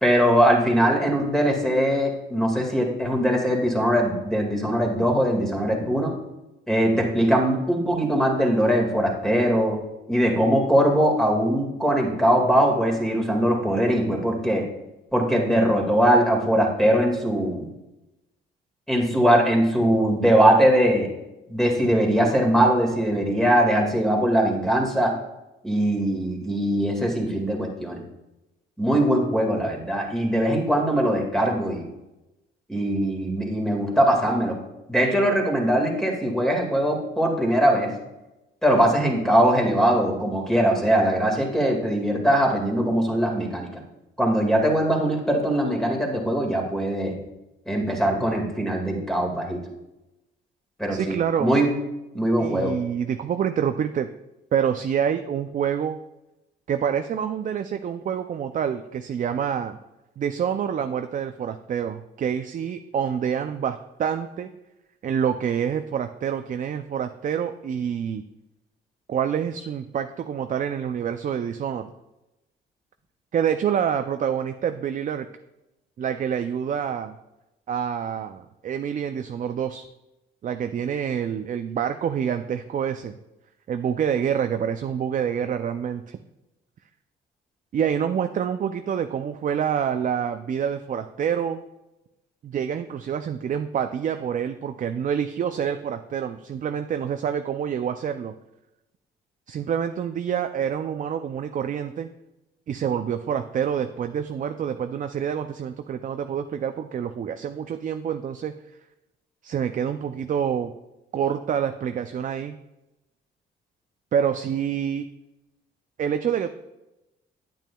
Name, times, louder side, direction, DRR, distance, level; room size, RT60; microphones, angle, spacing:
voice 1, 0.0-6.1 6.7-9.8 10.1-14.7 15.1-17.7 18.9-21.1 21.5-25.1 25.6-28.0 28.8-31.9 32.7-34.6 34.9-37.9 38.6-43.7 44.2-47.2 47.7-49.6 50.8-51.7 52.1-52.7, equal, ahead, 0 dB, 1.9 m, -21 dB
voice 2, 50.9-51.5 52.4-54.1 54.5-56.0 56.7-59.8 60.2-64.5 65.0-68.2 69.1-71.9 73.3-75.3 76.0-77.2 77.7-79.9 80.4-83.2 83.7-86.2 87.7-91.6 92.4-98.3 99.5-102.1 102.7-108.5 109.4-110.7 111.1-112.6 114.1-115.1 116.0-116.5, right 8 dB, 40° right, 8 dB, 0.4 m, -27 dB
9.0 x 8.7 x 2.3 m, 0.97 s
cardioid pair, 90°, 20 cm